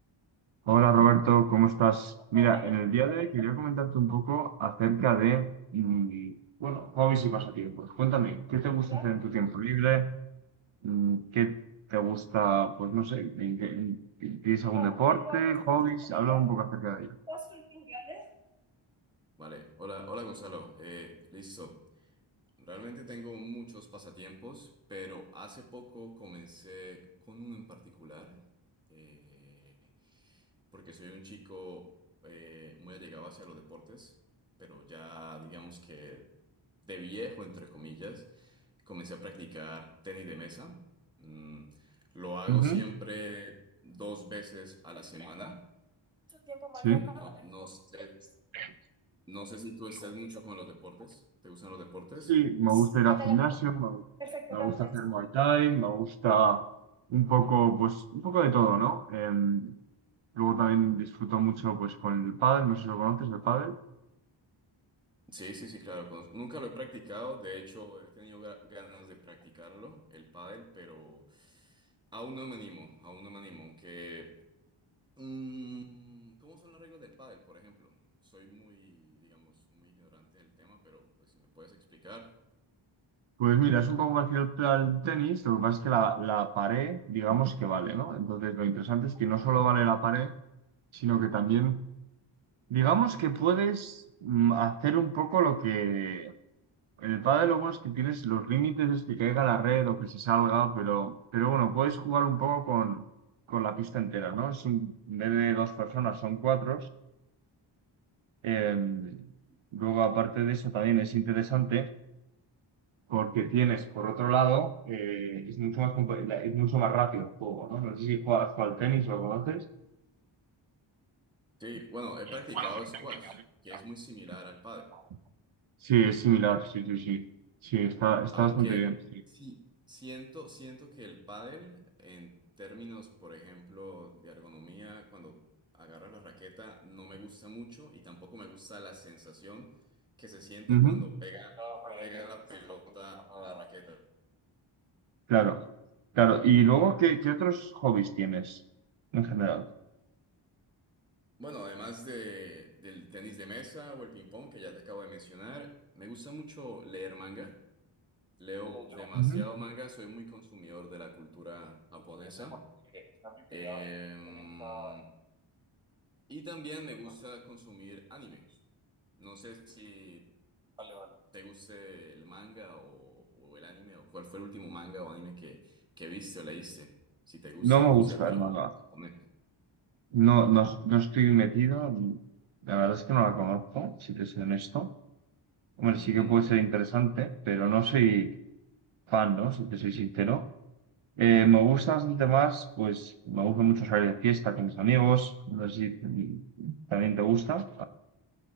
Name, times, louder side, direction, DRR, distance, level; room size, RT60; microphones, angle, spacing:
voice 1, 0.7-10.1 10.8-11.6 11.9-17.1 42.5-42.8 46.8-47.0 48.5-48.7 52.3-54.0 54.5-56.7 57.1-59.7 60.4-63.7 83.4-90.3 90.9-91.9 92.7-96.3 97.0-103.0 103.5-106.9 108.4-109.3 109.7-111.9 113.1-119.6 122.6-122.8 123.7-123.8 125.8-127.3 127.6-128.9 140.7-141.1 145.3-145.7 146.1-148.6 149.1-149.7 159.1-159.5 177.6-178.7 180.1-182.2 182.6-184.9 185.8-188.3 189.1-190.4 191.2-197.8, right 9 dB, 75° right, 11 dB, 0.7 m, -27 dB
voice 2, 2.3-2.7 3.2-3.3 8.9-9.1 14.8-16.5 17.3-18.3 19.4-21.8 22.6-28.4 28.9-30.4 30.7-31.9 32.2-34.1 34.6-36.3 36.8-40.8 41.2-43.5 43.8-45.6 46.3-48.3 49.3-52.3 52.7-53.4 54.2-54.9 65.3-74.4 75.2-78.0 78.3-81.1 81.3-82.3 121.6-123.4 123.6-124.9 128.3-128.8 129.3-135.4 135.7-139.7 140.2-144.0 151.4-157.6 158.4-165.1 166.3-168.6 169.2-170.3 170.8-176.9 177.3-178.5 178.9-179.1 186.0-186.4, right 1 dB, 10° right, 3 dB, 2.0 m, -45 dB
14.5 x 6.9 x 4.3 m, 0.92 s
wide cardioid pair, 85°, 49 cm